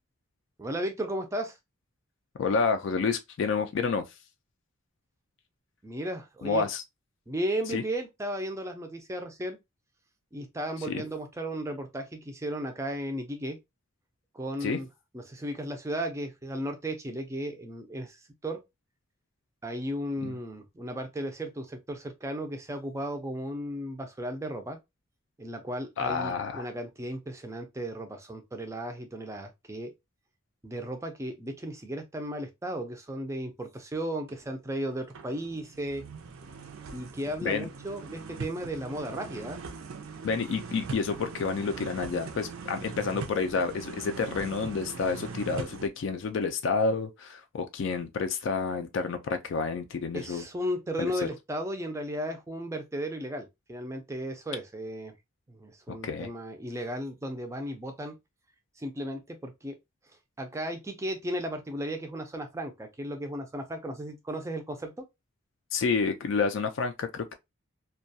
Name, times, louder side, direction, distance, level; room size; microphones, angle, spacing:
voice 1, 0.6-1.6 5.8-6.6 7.3-9.6 10.3-13.6 14.3-14.9 15.1-18.6 19.6-24.8 25.4-29.9 30.6-36.0 36.9-39.6 50.1-55.1 55.5-58.2 58.8-59.8 60.4-65.0, equal, 15° right, 0.4 m, -35 dB
voice 2, 2.4-4.0 6.4-6.8 7.7-7.8 10.9-11.0 14.6-14.8 20.2-20.3 26.0-26.7 37.4-37.7 40.2-50.5 51.0-51.1 55.9-56.3 65.7-67.3, left 5 dB, 65° left, 0.3 m, -29 dB
sound 1, 34.3-34.4 34.9-45.9, right 5 dB, 85° right, 0.4 m, -41 dB
2.3 x 2.2 x 2.6 m
head